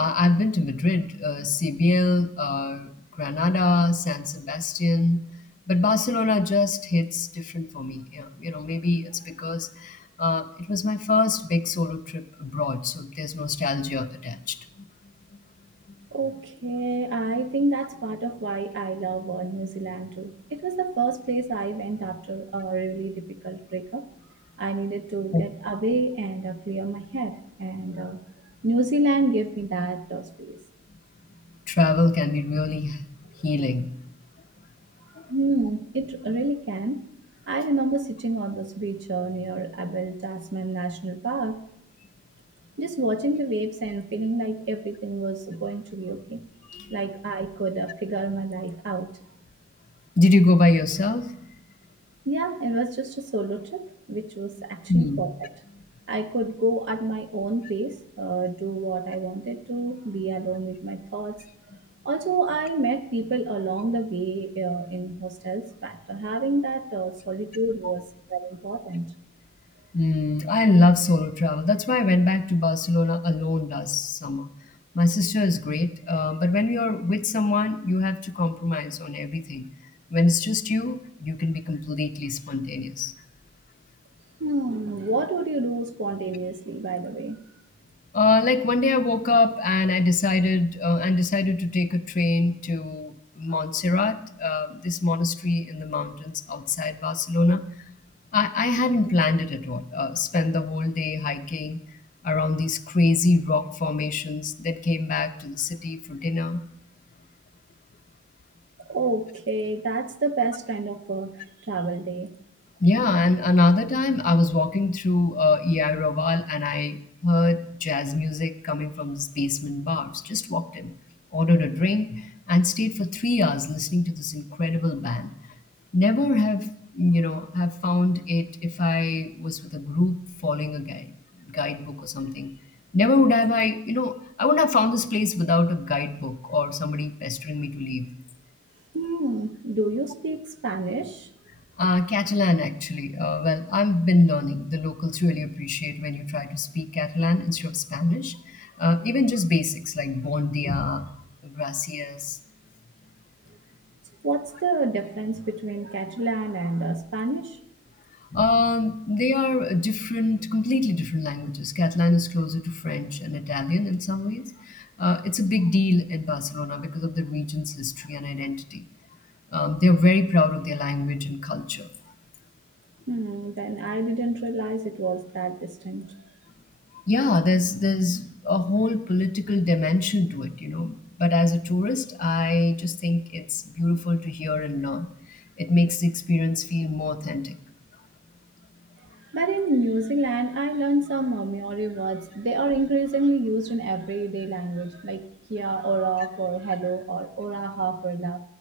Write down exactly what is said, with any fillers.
Uh, I've been to Madrid, uh, Seville, uh, Granada, San Sebastian, but Barcelona just hits different for me. Yeah, you know, maybe it's because uh, it was my first big solo trip abroad, so there's nostalgia attached. Okay, I think that's part of why I love uh, New Zealand too. It was the first place I went after a really difficult breakup. I needed to get away and uh, clear my head, and uh, New Zealand gave me that uh, space. Travel can be really healing. Hmm, it really can. I remember sitting on this beach uh, near Abel Tasman National Park, just watching the waves and feeling like everything was going to be okay, like I could uh, figure my life out. Did you go by yourself? Yeah, it was just a solo trip, which was actually perfect. I could go at my own pace, uh, do what I wanted to, be alone with my thoughts. Also, I met people along the way uh, in hostels, but having that uh, solitude was very important. Mm, I love solo travel. That's why I went back to Barcelona alone last summer. My sister is great, uh, but when you're with someone, you have to compromise on everything. When it's just you, you can be completely spontaneous. Hmm, what would you do spontaneously, by the way? Uh, like one day I woke up and I decided uh, and decided to take a train to Montserrat, uh, this monastery in the mountains outside Barcelona. I, I hadn't planned it at all. Uh, spent the whole day hiking around these crazy rock formations, then came back to the city for dinner. Okay, that's the best kind of a travel day. Yeah, and another time I was walking through uh, E I Raval and I heard jazz music coming from this basement bars. Just walked in, ordered a drink, and stayed for three hours listening to this incredible band. Never have you know have found it if I was with a group following a guide guidebook or something. Never would have I you know I wouldn't have found this place without a guidebook or somebody pestering me to leave. Hmm, do you speak Spanish? Uh, Catalan, actually. Uh, well, I've been learning. The locals really appreciate when you try to speak Catalan instead of Spanish. Uh, even just basics like bon dia, gracias. What's the difference between Catalan and uh, Spanish? Um, they are different, completely different languages. Catalan is closer to French and Italian in some ways. Uh, it's a big deal in Barcelona because of the region's history and identity. Um, they're very proud of their language and culture. Hmm, then I didn't realize it was that distinct. Yeah, there's there's a whole political dimension to it, you know. But as a tourist, I just think it's beautiful to hear and learn. It makes the experience feel more authentic. But in New Zealand, I learned some uh, Maori words. They are increasingly used in everyday language, like kia ora for hello or oraha for love.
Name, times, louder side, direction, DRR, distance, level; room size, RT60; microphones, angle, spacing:
voice 1, 0.0-5.2 5.7-14.9 25.3-25.4 31.7-33.1 33.4-33.9 46.7-47.0 50.2-51.5 54.9-55.2 55.7-55.8 69.9-74.5 74.9-79.7 80.1-83.1 88.1-97.6 98.3-101.8 102.2-106.6 112.8-120.9 121.3-125.3 125.9-126.7 126.9-131.1 131.4-132.5 132.9-138.1 141.8-151.1 151.4-152.4 158.3-168.8 169.5-171.9 177.1-187.6, left 3 dB, 45° left, 10 dB, 0.5 m, -24 dB
voice 2, 16.1-24.1 24.6-28.2 28.6-30.6 35.3-37.0 37.5-41.6 42.8-46.4 46.9-49.1 52.3-55.5 56.1-61.4 62.0-69.1 84.4-87.4 108.8-112.3 138.9-141.3 154.2-157.6 173.1-176.1 189.3-195.2 195.5-198.4, right 2 dB, 65° right, 7 dB, 0.7 m, -28 dB
13.5 x 9.5 x 3.1 m, 0.72 s
head